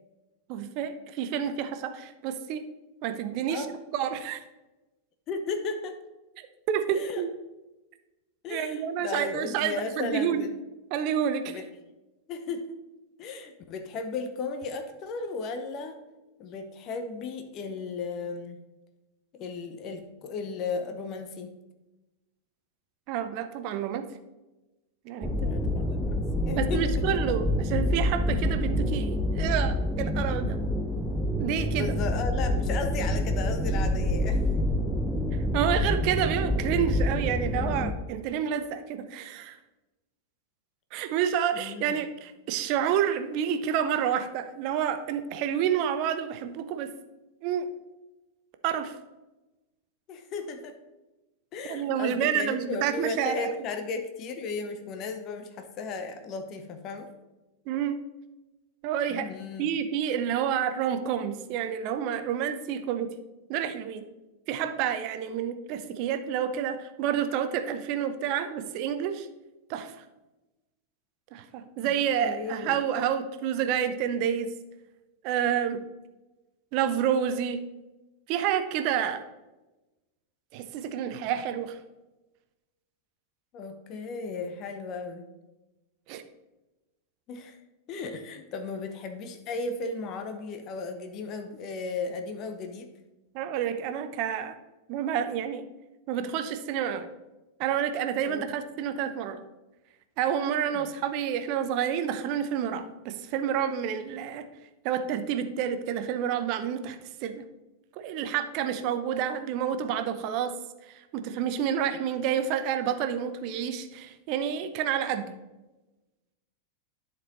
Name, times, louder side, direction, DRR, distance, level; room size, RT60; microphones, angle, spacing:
voice 1, 0.5-2.6 3.0-3.7 3.9-4.4 6.4-7.3 8.5-10.5 10.9-11.6 23.1-24.1 25.0-25.5 26.5-30.6 31.4-31.9 35.5-39.6 40.9-46.9 47.4-47.7 48.6-49.0 51.7-53.6 57.7-58.0 58.8-59.3 59.6-63.1 63.5-64.0 64.5-69.3 69.7-70.0 71.3-74.5 75.2-75.8 76.7-77.6 78.3-79.2 80.5-81.8 86.1-86.2 93.3-94.6 94.9-95.7 96.1-97.1 97.6-99.4 100.2-104.5 104.8-107.5 108.0-110.5 110.8-115.3, right 9 dB, 45° right, 9 dB, 0.7 m, -29 dB
voice 2, 5.3-6.0 6.9-7.3 8.4-10.5 11.4-11.6 12.3-12.8 13.2-16.0 16.4-18.6 19.3-21.5 25.4-27.2 31.7-34.4 41.5-42.0 50.1-50.8 51.5-57.1 59.1-59.9 71.8-72.0 72.2-72.8 83.5-85.2 87.3-87.6 87.9-92.9 98.2-98.5 100.7-100.9, left 4 dB, 35° left, 7 dB, 0.8 m, -35 dB
sound 1, 25.2-37.9, left 1 dB, ahead, 0.7 m, -27 dB
10.5 x 4.5 x 4.1 m, 1.1 s
figure-of-eight pair, 90°, 0 cm